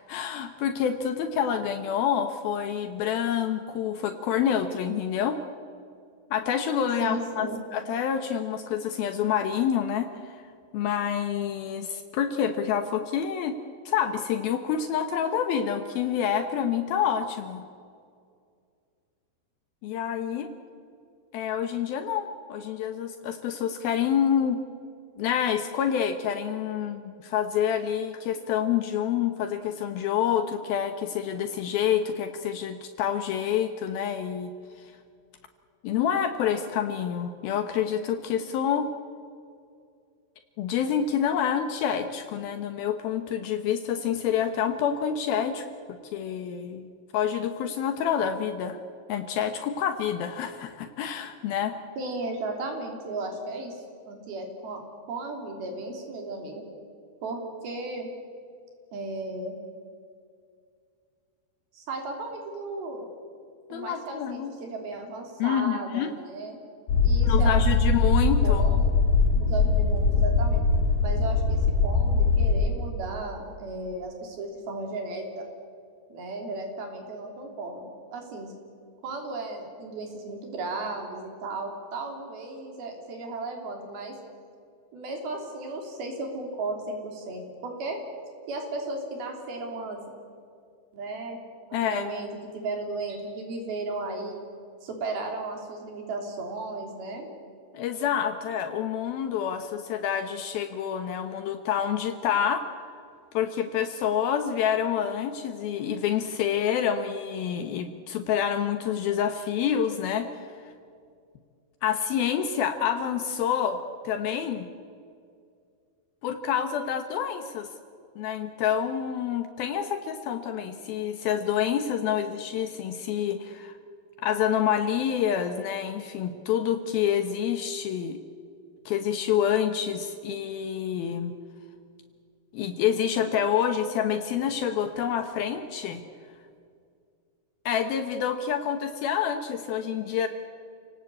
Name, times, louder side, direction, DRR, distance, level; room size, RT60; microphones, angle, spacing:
voice 1, 0.1-5.4 6.3-10.4 10.7-13.6 13.9-17.6 19.8-20.5 21.3-24.6 25.2-34.9 35.8-38.9 40.6-46.9 47.1-48.8 49.1-51.7 63.7-64.5 65.4-66.1 67.2-68.7 91.7-92.1 97.7-102.6 103.3-110.5 111.8-114.7 116.2-117.7 118.2-123.7 124.2-128.2 128.9-131.3 132.5-136.0 137.7-140.3, left 8 dB, 75° left, 7 dB, 2.8 m, -27 dB
voice 2, 7.0-7.6 52.0-54.8 55.1-56.6 57.2-58.1 58.9-59.6 61.7-63.1 63.7-66.6 67.0-67.7 68.2-68.9 69.4-70.6 71.0-75.5 76.1-78.5 79.0-84.1 84.9-88.0 88.5-90.0 90.9-91.4 91.7-94.5 94.8-97.3, right 2 dB, 70° right, 3 dB, 5.2 m, -35 dB
sound 1, 66.9-72.7, left 4 dB, 55° left, 4.8 m, -22 dB
29.0 x 18.5 x 8.5 m, 2.3 s
omnidirectional pair, 4.6 m